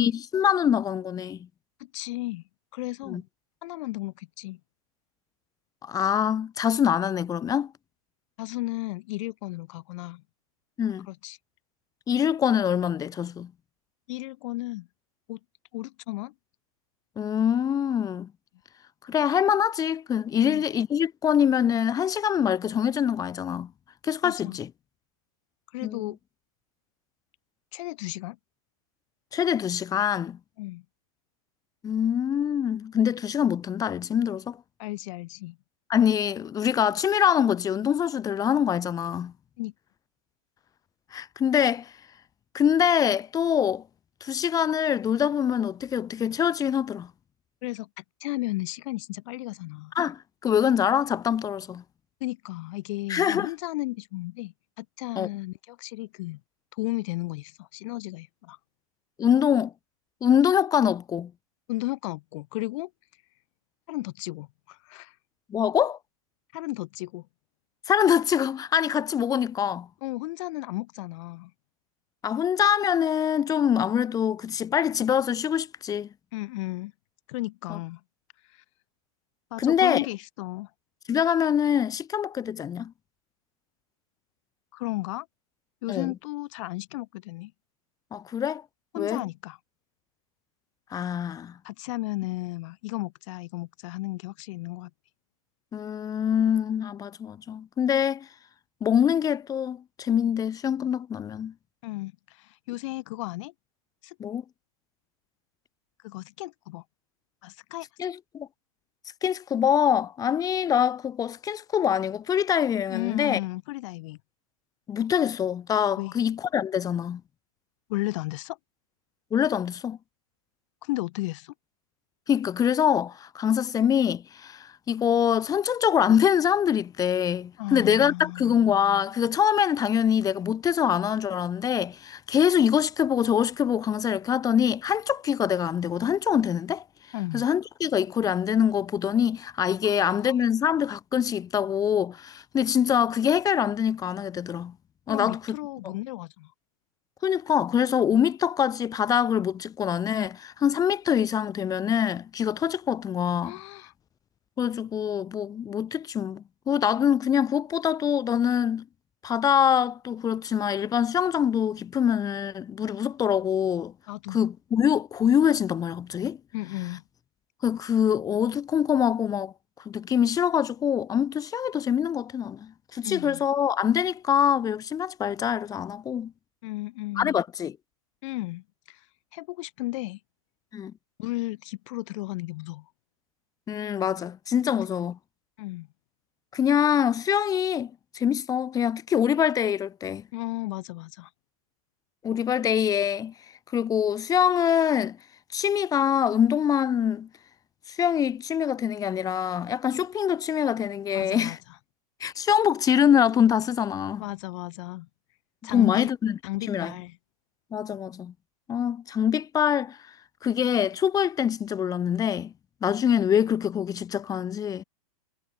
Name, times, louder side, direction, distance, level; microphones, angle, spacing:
voice 1, 0.0-1.5 3.1-3.2 5.8-7.7 10.8-11.1 12.1-13.5 17.2-18.3 19.0-23.7 24.0-24.7 25.8-26.1 29.3-30.4 31.8-34.6 35.9-39.3 41.1-41.9 42.5-43.8 44.2-47.1 49.9-51.8 53.1-53.5 55.2-55.3 59.2-59.7 60.2-61.3 65.5-66.0 67.9-69.9 72.2-76.1 77.7-77.8 79.6-80.1 81.1-82.9 85.9-86.1 88.1-88.6 89.0-89.2 90.9-91.6 95.7-98.3 98.8-101.5 104.2-104.4 108.0-108.5 109.2-113.4 114.9-117.2 119.3-120.0 122.3-136.8 137.3-144.7 145.1-145.6 147.2-153.6 154.6-158.8 159.2-163.9 164.3-166.4 167.6-169.5 169.8-176.3 177.2-177.8 180.7-180.9 183.7-185.2 186.5-190.2 192.2-193.3 193.7-195.2 195.5-197.3 197.9-201.6 202.2-204.2 205.6-206.4 206.7-206.9 207.7-208.3 208.7-210.0 210.4-212.5 212.8-214.8, left 9 dB, 20° left, 0.9 m, -24 dB
voice 2, 1.8-2.4 2.7-3.3 3.6-4.6 8.4-10.2 11.1-11.4 14.1-14.9 15.3-15.4 15.7-16.3 20.4-20.6 24.2-24.6 25.7-26.2 27.7-28.4 30.6-30.8 34.8-35.6 39.6-39.7 47.6-49.9 52.2-56.4 56.7-58.6 61.7-62.9 63.9-65.1 66.5-67.3 70.0-71.5 76.3-76.9 77.3-78.0 78.5-78.6 79.5-80.7 84.7-85.3 85.8-87.5 88.9-89.6 91.6-94.9 101.8-103.5 104.0-104.1 106.0-106.8 107.4-107.9 112.9-114.2 115.9-116.2 117.9-118.6 120.8-121.5 127.6-128.5 137.1-137.5 140.2-140.3 145.1-146.5 153.4-153.9 164.1-164.4 166.5-167.0 173.0-173.4 176.6-177.4 178.2-179.0 179.3-180.2 181.2-182.9 185.6-185.9 190.3-191.3 201.1-201.6 204.2-205.1 205.6-206.1 206.4-207.2, left 21 dB, 55° left, 3.4 m, -34 dB
hypercardioid pair, 130°, 19 cm